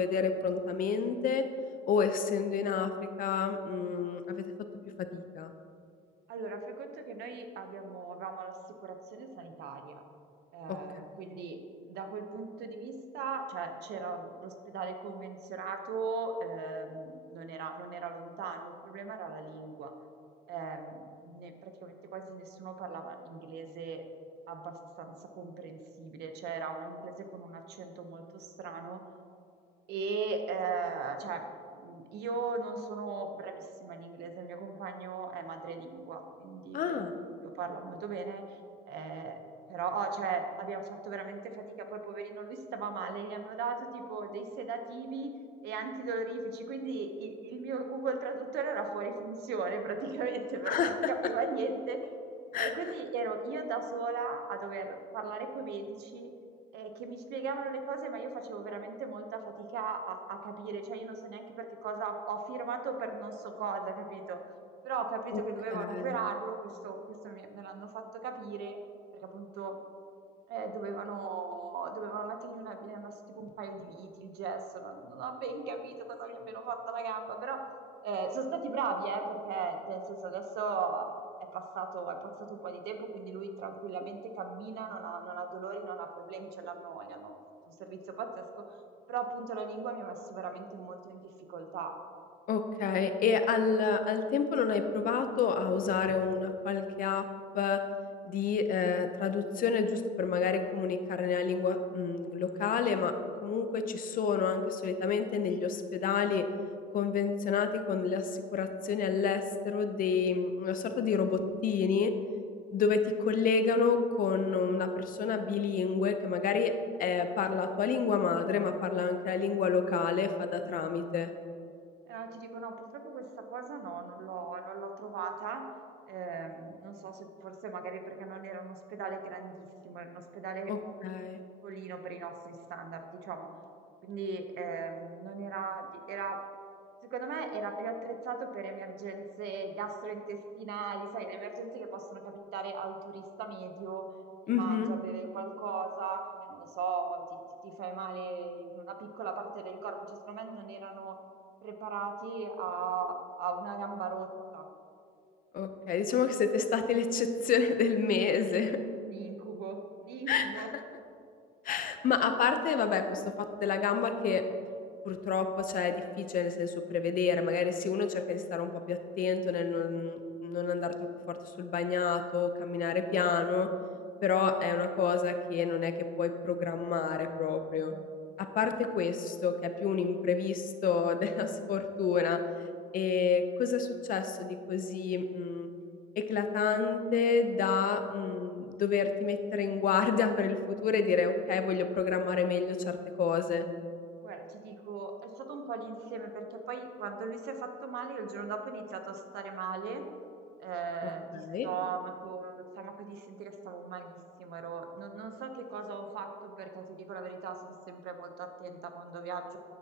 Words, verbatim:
vedere prontamente o essendo in Africa, mhmm, avete fatto più fatica? Allora, fai conto che noi abbiamo avevamo l'assicurazione sanitaria, ehm, Okay. quindi da quel punto di vista, cioè c'era l'ospedale convenzionato, ehm, non era non era lontano, il problema era la lingua. Ehm, ne praticamente quasi nessuno parlava inglese abbastanza comprensibile, cioè era un inglese con un accento molto strano e, ehm, cioè, mhmm, io non sono bravissima in inglese, il mio compagno è madrelingua, quindi Ah, lo parla molto bene, ehm, però cioè abbiamo fatto veramente fatica, poi poverino lui stava male, gli hanno dato tipo dei sedativi e antidolorifici, quindi i il mio Google Traduttore era fuori funzione praticamente perché non capiva niente e quindi ero io da sola a dover parlare coi medici, ehm, che mi spiegavano le cose, ma io facevo veramente molta fatica a a capire, cioè io non so neanche per che cosa ho ho firmato per non so cosa, capito? Però ho capito che dovevano okay. operarlo, questo questo me me l'hanno fatto capire, perché appunto, ehm, dovevano dovevano mettergli una gli han messo tipo un paio di viti, il gesso, non non ho ben capito cosa gli abbiano fatto alla gamba, però, ehm, son stati bravi eh, perché nel senso adesso è passato è passato un po' di tempo, quindi lui tranquillamente cammina, non ha non ha dolori, non ha problemi, ce l'hanno gli hanno fatto un servizio pazzesco, però appunto la lingua mi ha messo veramente molto in difficoltà. Okay, e al al tempo non hai provato a usare una qualche app di, ehm, traduzione giusto per magari comunicare nella lingua, mhmm, locale, ma comunque ci sono anche solitamente negli ospedali convenzionati con le assicurazioni all'estero dei una sorta di robottini dove ti collegano con una persona bilingue che magari, ehm, parla la tua lingua madre, ma parla anche la lingua locale e fa da tramite. Eh, no, ti dico no, purtroppo questa cosa no, non l'ho non l'ho trovata. Ehm, non so se forse magari perché non era un ospedale grandissimo, era un ospedale Okay. piccolino per i nostri standard, diciamo. Quindi, ehm, non era di era secondo me era più attrezzato per emergenze gastrointestinali, sai, le emergenze che possono capitare al turista medio che mangia, Mh-mh. beve qualcosa, come non lo so, ti ti ti fai male in una piccola parte del corpo, cioè secondo me non erano preparati a a una gamba rotta. Okay, diciamo che siete stati l'eccezione del mese. L'incubo, l'incubo. Ma a parte, vabbè, questo fatto della gamba che purtroppo, cioè, è difficile, nel senso, prevedere, magari sì, uno cerca di stare un po' più attento nel non non andar troppo forte sul bagnato, camminare piano, però è una cosa che non è che puoi programmare proprio. A parte questo, che è più un imprevisto della sfortuna, ehm, cos'è successo di così, mhmm, eclatante da, mhmm, doverti mettere in guardia per il futuro e dire: "Okay, voglio programmare meglio certe cose"? Guarda, ti dico, è stato un po' l'insieme, perché poi quando lui si è fatto male, io il giorno dopo ho iniziato a stare male, ehm, di Okay. stomaco, stomaco di sentire che stavo malissimo, ero non non so che cosa ho fatto, perché ti dico la verità, son sempre molto attenta quando viaggio.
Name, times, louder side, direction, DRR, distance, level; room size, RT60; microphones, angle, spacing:
voice 1, 0.0-1.4 1.9-4.5 5.0-5.5 10.7-10.8 36.7-37.1 50.7-50.9 52.5-52.7 65.3-65.4 65.7-66.1 92.5-97.2 97.5-97.8 98.2-103.1 103.4-106.5 106.9-112.1 112.7-116.7 117.0-121.3 130.7-131.4 144.5-144.9 155.5-158.8 160.3-160.8 161.6-164.4 165.0-170.9 171.3-173.7 174.2-177.9 178.4-182.4 182.9-185.7 186.2-193.7 201.3-201.7, left 6 dB, 55° left, 8 dB, 0.7 m, -29 dB
voice 2, 6.3-8.5 8.8-10.0 10.5-19.9 20.5-24.0 24.5-29.0 29.9-31.4 31.7-37.0 37.4-38.6 38.9-39.4 39.7-45.3 45.6-52.0 52.6-56.3 56.7-64.4 64.8-68.8 69.1-69.8 70.5-77.6 78.0-81.1 81.5-87.3 87.7-88.6 89.1-91.9 122.1-125.6 126.1-130.7 131.6-133.5 134.0-136.4 137.1-144.0 144.5-151.1 151.6-154.7 159.0-160.7 177.7-178.1 178.6-178.7 179.4-179.5 194.2-200.1 200.6-209.6, right 4 dB, 75° right, 7 dB, 0.9 m, -38 dB
10.5 x 9.3 x 2.9 m, 2.4 s
cardioid pair, 110°, 17 cm